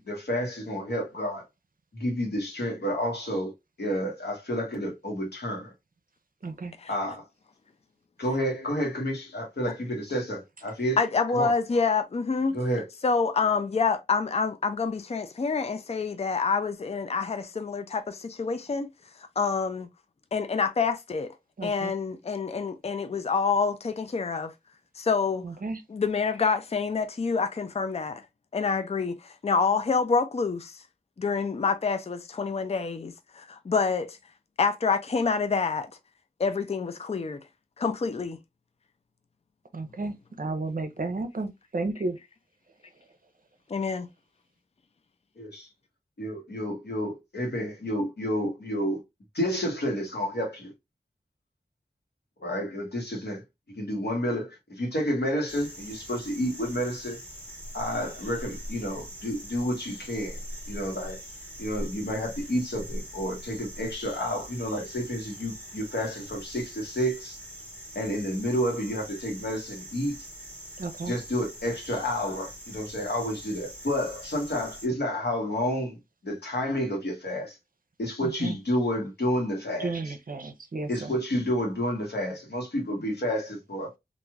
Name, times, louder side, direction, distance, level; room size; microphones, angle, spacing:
voice 1, 0.0-1.4 1.9-3.5 3.8-5.7 6.9-7.2 8.2-11.0 11.3-11.5 12.5-12.8 45.4-45.7 46.2-49.0 49.3-50.7 52.4-53.4 53.8-57.2 57.7-60.4 60.7-61.2 61.6-67.4 67.9-70.2 71.0-76.0 76.2-77.6 78.0-80.1 80.9-83.9, equal, 85° left, 1.3 m, -30 dB
voice 2, 6.4-6.7 21.6-21.9 25.4-25.8 39.7-42.2 70.8-71.2 78.2-78.5 79.8-81.1, right 3 dB, 55° right, 0.6 m, -33 dB
voice 3, 11.0-12.6 13.0-18.9 19.2-19.9 20.3-21.3 21.6-24.5 25.0-25.5 25.9-28.2 28.5-30.8 31.2-34.2 34.6-35.9 36.4-37.4 37.8-38.4 43.7-44.1, left 5 dB, 40° left, 0.4 m, -27 dB
sound 1, 55.5-74.9, equal, 10° left, 1.2 m, -42 dB
3.1 x 2.6 x 2.3 m
wide cardioid pair, 55°, 17 cm